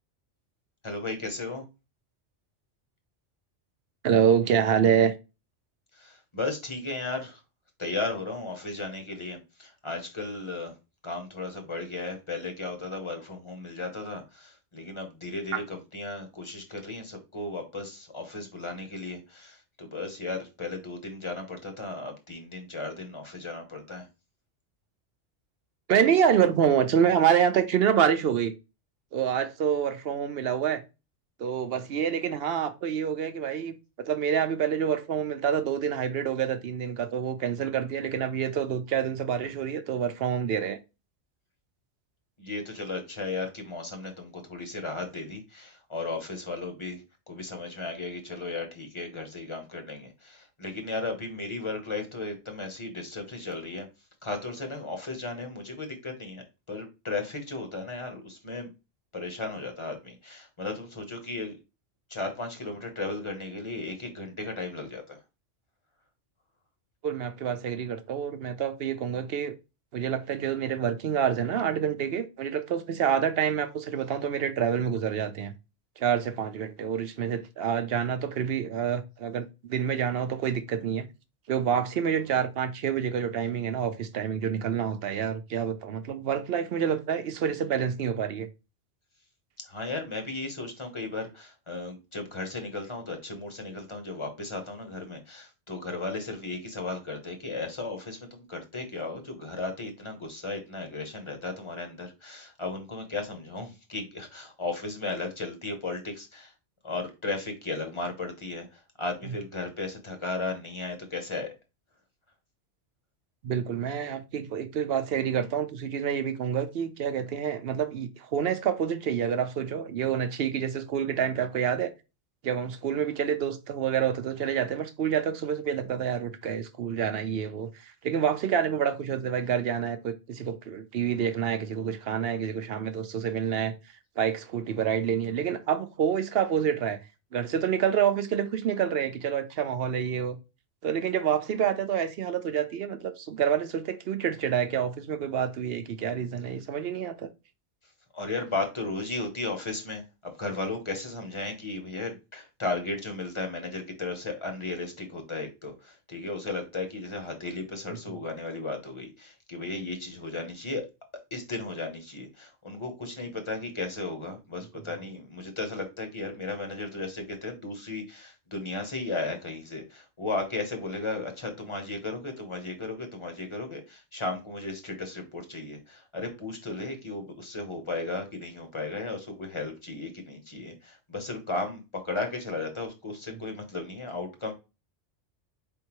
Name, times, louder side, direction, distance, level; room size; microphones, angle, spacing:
voice 1, 0.8-1.6 5.9-7.4 7.8-10.7 11.0-24.1 42.4-53.9 54.2-58.7 59.1-61.6 62.1-65.2 89.6-106.5 106.8-111.5 148.1-160.8 161.3-184.5, left 3 dB, 30° left, 0.9 m, -35 dB
voice 2, 4.0-5.1 25.9-28.5 29.1-30.8 31.4-33.8 34.0-40.8 67.0-69.5 69.9-75.5 76.0-81.0 81.5-88.5 113.4-121.9 122.4-133.7 134.2-137.0 137.3-140.4 140.8-147.3 157.9-158.2, right 8 dB, 65° right, 0.7 m, -27 dB
4.5 x 3.6 x 3.0 m
omnidirectional pair, 1.2 m